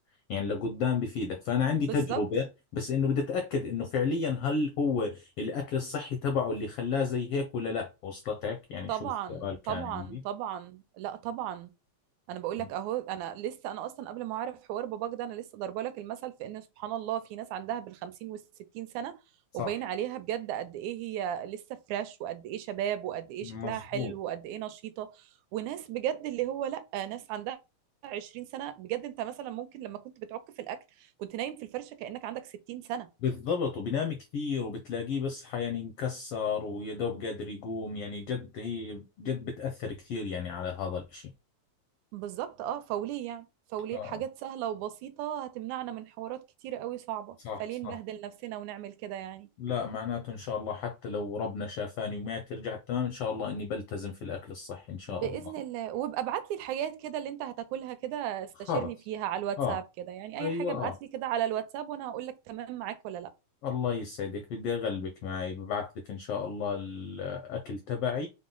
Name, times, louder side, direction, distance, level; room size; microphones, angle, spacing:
voice 1, 0.3-2.5 2.7-10.2 12.6-12.7 19.6-19.7 23.4-24.1 33.2-41.3 43.9-44.2 47.4-48.0 49.6-55.3 58.7-58.9 59.6-59.8 60.4-60.9 63.6-68.3, left 5 dB, 80° left, 1.3 m, -32 dB
voice 2, 1.7-2.2 8.9-11.7 12.3-18.4 18.7-19.2 19.5-27.6 28.0-33.1 42.1-43.5 43.7-49.5 55.1-63.3, right 11 dB, 80° right, 2.0 m, -35 dB
5.3 x 2.1 x 3.8 m
omnidirectional pair, 3.3 m